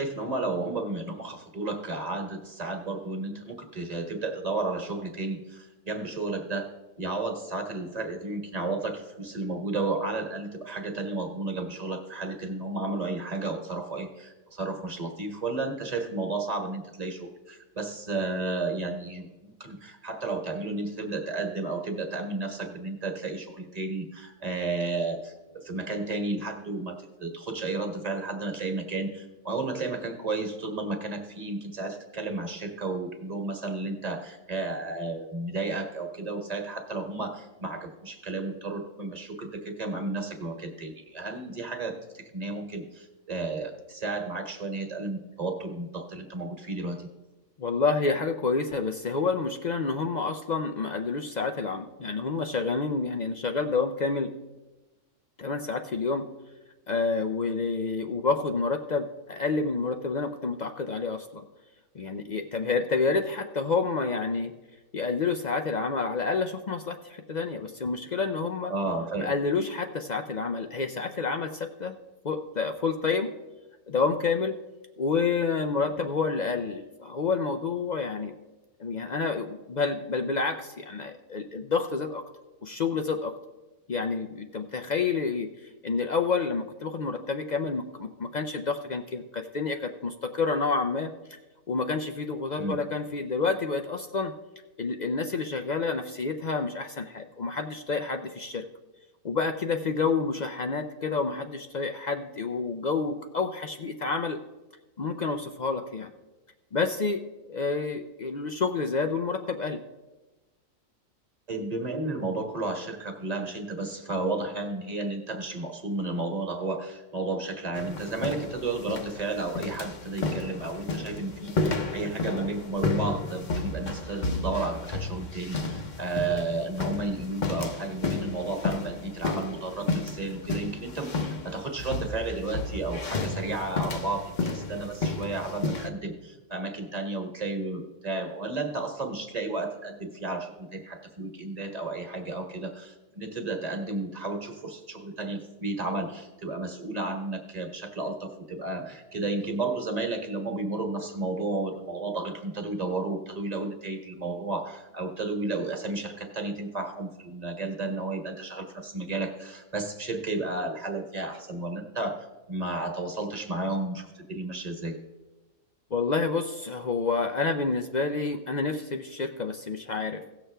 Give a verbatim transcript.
شايف إن هم لو هم بما إن هم خفضوا لك عدد الساعات برضه، إن أنت ممكن ت تبدأ تدوّر على شغل تاني جنب شغلك ده، يعوّض الساعات الفرق دي، ويمكن يعوّض لك الفلوس اللي موجودة، وعلى الأقل تبقى حاجة تانية مضمونة جنب شغلك في حالة إن هم عملوا أي حاجة أو اتصرفوا أي تصرُّف مش لطيف، والّا أنت شايف الموضوع صعب إن أنت تلاقي شغل؟ بس آه، يعني ممكن حتى لو تعمله إن أنت تبدأ تقدّم أو تبدأ تأمِّن نَفْسك بإن أنت تلاقي شغل تاني آآ في مكان تاني لحد وما ت تاخدش أي رَد فعل لحد ما تلاقي مكان، وأول ما تلاقي مكان كويس وتضمن مكانك فيه، يمكن ساعتها تتكلم مع الشركة وتقول لهم مثلًا اللي أنت آآ مضايقك أو كده، وساعتها حتى لو هم ما عجبهمش الكلام واضطروا إن هم يمشّوك، أنت كده، كده مأمِّن نَفْسك بمكان تاني. هل دي حاجة تفتكر إن هي ممكن آآ تساعد معاك شوية إن هي تقلل من التوتر ومن الضغط اللي أنت موجود فيه دلوقتي؟ والله هي حاجة كويسة، بس هو المشكلة إن هم أصلًا ما قللوش ساعات العمل، يعني هم شغالين، يعني أنا شغال دوام كامل ثماني ساعات في اليوم، آآ ول وباخد مرتب أقل من المرتب اللي أنا كنت متعاقد عليه أصلًا، يعني ي طب ه طب يا ريت حتى هم يعني يقللوا ساعات العمل، على الأقل أشوف مصلحتي في حتة تانية، بس المشكلة إن هم آه، ما فاهم. قللوش حتى ساعات العمل، هي ساعات العمل ثابتة ف full time دوام كامل، والمرتب هو اللي قَل، فهو الموضوع يعني يعني أنا بل بل بالعكس، يعني ال الضغط زاد أكتر والشغل زاد أكتر، يعني أنت متخيّل إن الأول لمّا كنت باخد مرتبي كامل ما ك ما كانش الضغط كان كده، كانت الدنيا كانت مستقرة نوعًا ما، وما كانش في ضغوطات ولا إمم. كان في، دلوقتي بقت أصلًا ال الناس اللي شغّالة نفسيتها مش أحسن حاجة، وما حدّش طايق حد في الشركة، وبقى كده في جو مشاحنات كده وما حدّش طايق حد، وجو ك أوحش بيئة عمل ممكن أوصفها لك يعني، بس آآ الشغل زاد والمرتب قَل. طيب بما إن الموضوع كله على الشركة كلها مش أنت بس، فواضح يعني إن هي إن أنت مش المقصود من الموضوع ده، هو موضوع بشكل عام. أنت زمايلك ابتدوا ياخدوا رد فعل أو أي حد ابتدى يتكلم أو أنت شايف إن في أي حاجة ما بينكم وما بين بعض ممكن يبقى الناس ابتدت تدوّر على مكان شغل تاني، آآ إن هم يقولوا أو حاجة، بما إن الموضوع فعلًا بقت بيئة العمل مُدرّج نفسيًا وكده، يمكن أنت ما تاخدش رد فعل دلوقتي أو حاجة سريعة على بعض، يمكن تستنى بس شوية عقبال ما تقدّم في أماكن تانية وتلاقي بتاع، والّا أنت أصلًا مش لاقي وقت تقدّم فيه على شغل تاني حتى في الويكندات أو أي حاجة أو كده، إن أنت تبدأ تقدّم وتحاول تشوف فرصة شغل تانية في بيئة عمل تبقى مسؤولة عنك بشكل ألطف وتبقى كده، يمكن برضه زمايلك اللي هم بيمرّوا بنفس الموضوع وإن الموضوع ضاغطهم ابتدوا يدوّروا وابتدوا يلاقوا نتايج للموضوع، أو ابتدوا يلاقوا أسامي شركات تانية تنفعهم في المجال ده، إن هو يبقى أنت شغال في نفس مجالك بس في شركة يبقى الحالة فيها أحسن، والّا أنت ما تواصلتش معاهم وشُفت الدنيا ماشية إزاي؟ والله بُص، هو أنا بالنسبة لي أنا نِفْسي أسيب الشركة بس مش عارف،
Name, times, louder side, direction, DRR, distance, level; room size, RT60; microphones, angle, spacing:
voice 1, 0.0-6.7 7.0-47.1 68.7-69.3 92.6-92.8 111.5-162.2 162.5-164.9, right 2 dB, 30° right, 3 dB, 1.4 m, -32 dB
voice 2, 47.6-54.3 55.4-56.3 56.9-61.5 61.9-64.5 64.9-68.7 69.2-72.0 72.2-73.3 73.9-74.6 75.0-78.3 78.8-82.3 82.6-83.3 83.9-91.1 91.7-94.3 94.8-98.6 99.2-104.4 105.0-106.1 106.7-107.2 107.5-109.8 165.9-170.2, left 4 dB, 60° left, 6 dB, 0.4 m, -29 dB
sound 1, 117.7-135.9, left 3 dB, 40° left, 0.8 m, -32 dB
17.0 x 6.9 x 3.4 m, 1.1 s
omnidirectional pair, 1.4 m